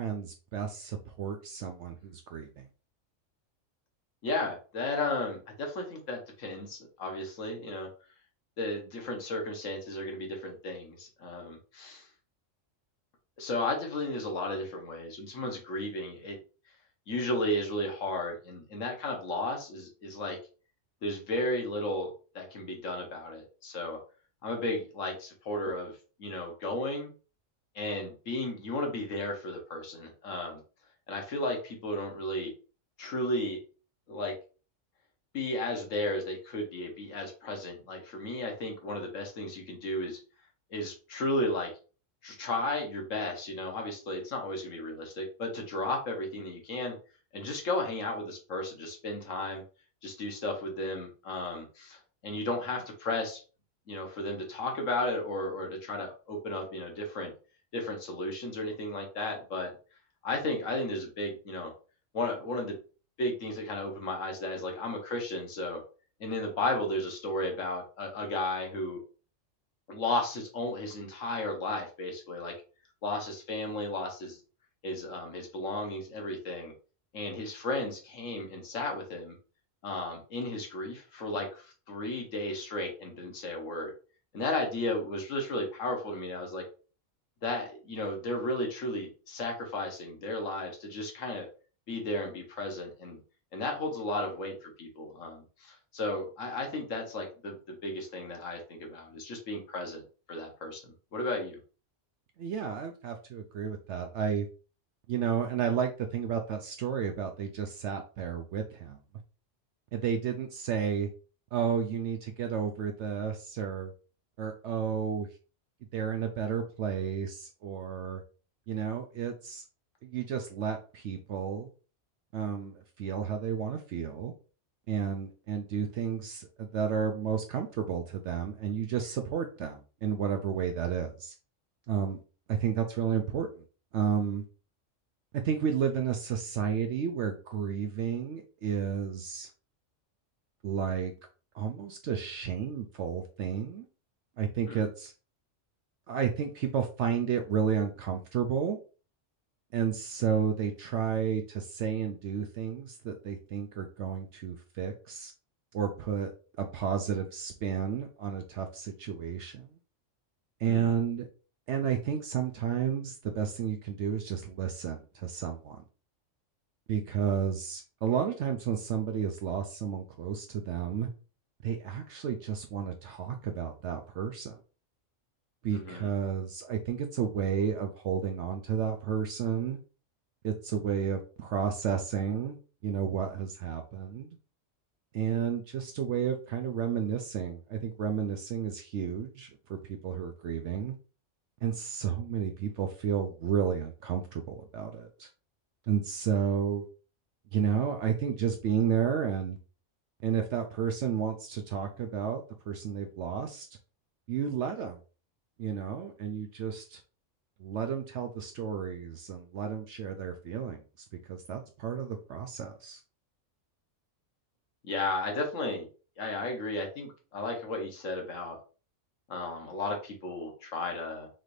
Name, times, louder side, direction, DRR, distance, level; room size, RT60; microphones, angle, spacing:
voice 1, 0.0-2.7 102.4-104.5 105.1-109.0 109.9-111.1 111.5-113.9 114.4-115.3 115.9-118.2 118.7-119.6 120.0-121.7 122.3-124.3 124.9-131.3 131.9-132.2 132.5-133.6 133.9-134.4 135.3-139.5 140.6-141.1 141.5-143.9 144.4-145.1 146.1-148.8 149.7-155.3 155.7-156.3 156.6-159.8 160.6-161.3 161.7-165.8 166.9-171.1 171.6-174.6 175.6-179.8 180.4-182.6 182.8-184.3 185.1-190.9 191.6-195.3 195.8-196.9 197.5-199.6 200.2-203.7 204.3-205.0 205.6-207.0 207.6-210.8 211.2-213.0, right 8 dB, 70° right, 5 dB, 0.9 m, -32 dB
voice 2, 4.2-7.9 8.6-12.1 13.4-16.4 17.1-20.4 21.0-22.1 22.3-24.0 24.4-25.9 26.2-27.1 27.7-30.6 31.1-32.5 33.0-33.6 34.1-34.3 35.3-40.2 40.7-41.7 42.2-46.9 47.3-49.6 50.0-53.4 53.9-57.3 57.7-59.7 60.2-61.7 62.1-62.8 63.2-65.8 66.2-69.0 69.9-72.5 73.0-74.4 74.8-76.7 77.1-79.3 79.8-83.9 84.3-86.6 87.4-91.5 91.9-93.2 93.5-100.0 100.3-100.8 101.1-101.6 144.6-144.8 160.7-161.0 175.7-176.1 214.8-215.9 216.2-218.6 219.3-221.3, left 1 dB, 85° left, 2 dB, 1.5 m, -34 dB
5.7 x 2.6 x 3.2 m, 0.35 s
omnidirectional pair, 1.3 m